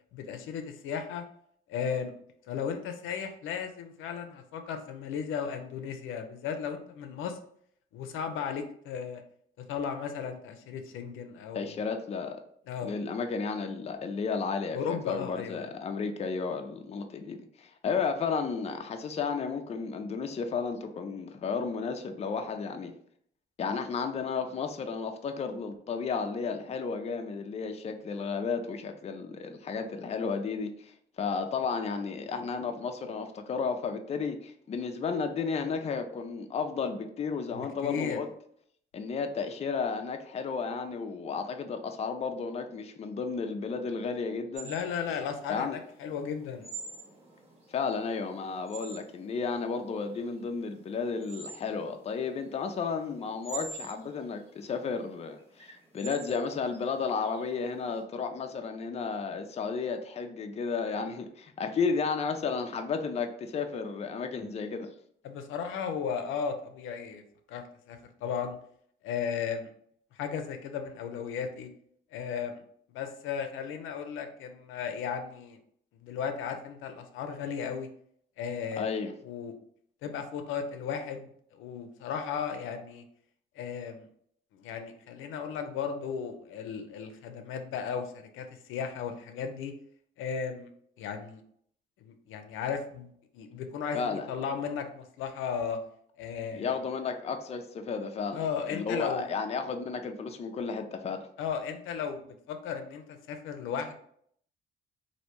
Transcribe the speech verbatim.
بتأشيرة السياحة. آآ، فلو أنت سايح لازم فعلًا هتفكّر في ماليزيا أو إندونيسيا، بالذات لو أنت من مصر وصعب عليك ت تطلّع مثلًا تأشيرة شنجن أو تأشيرات ل... آه، للأماكن يعني ال- اللي هي العالية بشكل أوروبا آه، أكبر زي أيوه، أمريكا، أيوة المناطق دي, دي. أيوة فعلا حاسسها يعني ممكن إندونيسيا فعلا تكون خيار مناسب لو واحد يعني. يعني احنا عندنا في مصر انا افتكر للطبيعة اللي هي الحلوة جامد، اللي هي شكل الغابات وشكل ال- الحاجات الحلوة دي دي فطبعا يعني احنا هنا في مصر انا افتكرها، فبالتالي بالنسبة لنا الدنيا هناك هتكون افضل بكتير. وزي ما انت برضه ما بكتير. قلت ان هي التأشيرة هناك حلوة يعني، واعتقد الاسعار برضه هناك مش من ضمن البلاد الغالية جدا. لا، لا، لأ، الأسعار فيعني هناك حلوة جدًا. فعلا ايوه، ما بقول لك ان هي يعني برضه دي من ضمن البلاد الحلوة. طيب انت مثلا ما عمركش حبيت انك تسافر بلاد زي مثلا البلاد العربية هنا، تروح مثلا هنا السعودية تحج كده يعني أكيد يعني مثلا حبيت إنك تسافر أماكن زي كده. بصراحة هو آه طبيعي فكرت أسافر طبعا. آم، حاجة زي كده من أولوياتي. آم، بس خليني أقول لك إن يعني دلوقتي عارف أنت الأسعار غالية قوي. آه، أيوة. وتبقى فوق طاقة الواحد، وبصراحة يعني آم، يعني خليني أقول لك برضو ال- الخدمات بقى وشركات السياحة والحاجات دي. آم، يعني يعني عارف بيكونوا عايزين فعلا يطلعوا منك مصلحة. اه. ياخدوا منك أقصى استفادة فعلا، آه، اللي انت هو لو يعني ياخد منك الفلوس من كل حتة فعلا. اه انت لو بتفكر ان انت تسافر لوحدك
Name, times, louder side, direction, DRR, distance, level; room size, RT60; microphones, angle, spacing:
voice 1, 0.1-1.2 1.7-2.1 2.5-7.4 7.9-9.2 9.6-11.8 12.7-12.9 14.7-15.7 37.5-38.2 44.6-46.7 65.2-67.2 67.5-68.6 69.0-69.7 70.1-71.7 72.1-72.5 72.9-75.6 76.0-77.9 78.4-78.9 79.2-79.5 80.0-83.0 83.6-84.1 84.5-89.7 90.2-90.7 91.0-91.4 92.0-95.8 96.2-96.8 98.3-99.3 101.4-103.9, left 7 dB, 85° left, 6 dB, 0.5 m, -35 dB
voice 2, 11.5-12.4 12.8-22.9 23.6-38.3 38.9-44.7 45.5-45.8 47.7-64.9 78.8-79.1 93.9-94.3 96.5-98.4 98.7-101.3, left 5 dB, 35° left, 6 dB, 0.4 m, -33 dB
sound 1, 44.5-58.0, right 4 dB, 30° right, 1.3 m, -47 dB
3.2 x 2.6 x 2.9 m, 0.65 s
cardioid pair, 90°, 20 cm